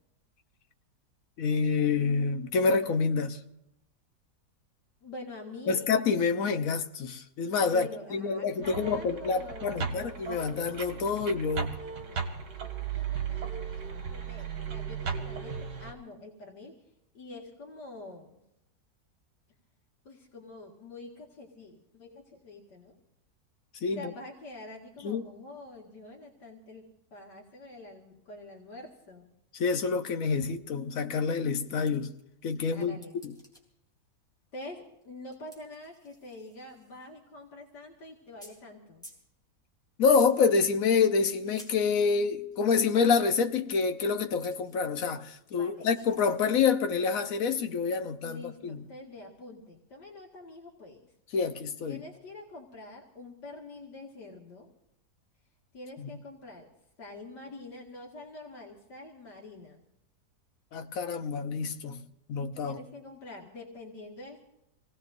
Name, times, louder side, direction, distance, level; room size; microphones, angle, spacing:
voice 1, 1.4-3.4 5.7-11.8 23.8-24.1 25.0-25.2 29.5-32.1 32.4-33.0 33.2-33.3 40.0-48.8 51.3-52.0 56.0-56.2 60.7-62.0 62.3-62.8, left 5 dB, 60° left, 1.2 m, -27 dB
voice 2, 5.0-5.9 7.7-10.0 13.0-13.4 13.7-16.8 17.1-18.4 20.0-23.0 23.9-26.9 27.1-29.3 32.7-33.2 34.5-39.1 45.6-45.9 48.2-51.1 51.9-54.7 55.7-56.7 57.0-59.8 62.6-64.4, left 2 dB, 80° left, 2.7 m, -46 dB
sound 1, 8.6-15.9, right 6 dB, 75° right, 2.2 m, -36 dB
sound 2, 29.5-29.6 30.0-30.1 30.4-30.5 30.8-32.8 33.0-33.6 35.0-35.1 35.3-37.2 37.5-37.7 38.2-38.7 39.0-39.2 40.1-40.4 40.8-41.8 42.5-42.7 44.2-46.6, equal, ahead, 3.5 m, -56 dB
27.5 x 18.0 x 2.6 m
omnidirectional pair, 1.8 m